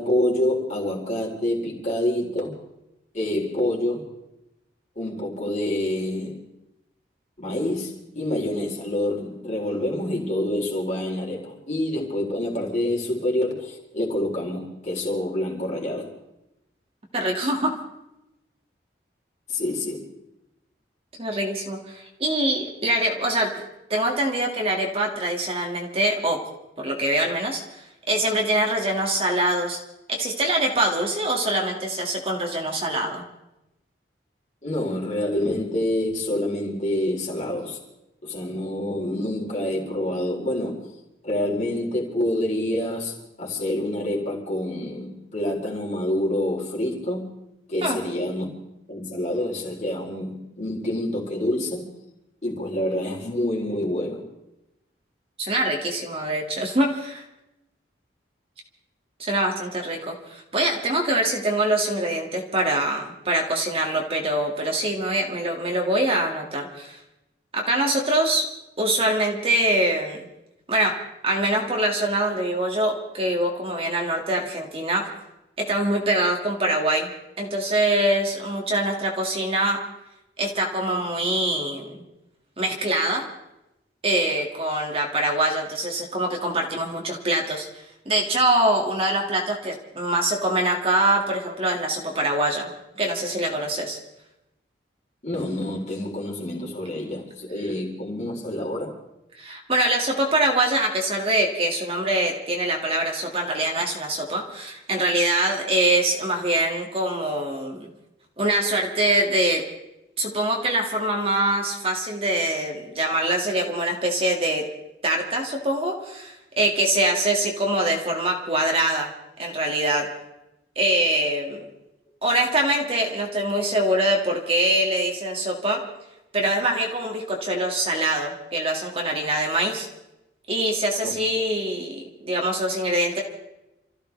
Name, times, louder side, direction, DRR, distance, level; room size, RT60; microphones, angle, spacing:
voice 1, 0.0-2.6 3.1-4.1 5.0-6.4 7.4-16.1 19.5-20.1 34.6-37.8 38.2-40.9 41.2-47.3 47.7-48.5 48.9-51.9 52.4-54.3 95.2-98.9 131.0-131.1, left 1 dB, 40° left, -1 dB, 3.8 m, -27 dB
voice 2, 17.1-17.8 21.2-23.5 23.9-26.4 26.8-29.8 30.1-33.2 47.8-48.0 55.4-57.2 59.2-67.0 67.5-68.5 68.8-70.3 70.7-70.9 71.2-75.1 75.6-77.1 77.4-79.8 80.4-82.0 82.6-83.3 84.0-92.7 93.0-94.0 99.4-107.9 108.4-109.6 110.2-114.6 115.0-119.1 119.4-120.1 120.8-121.7 122.2-125.8 126.3-129.9 130.5-133.2, right 1 dB, 30° right, 1 dB, 2.2 m, -24 dB
28.0 x 15.0 x 3.4 m, 0.90 s
head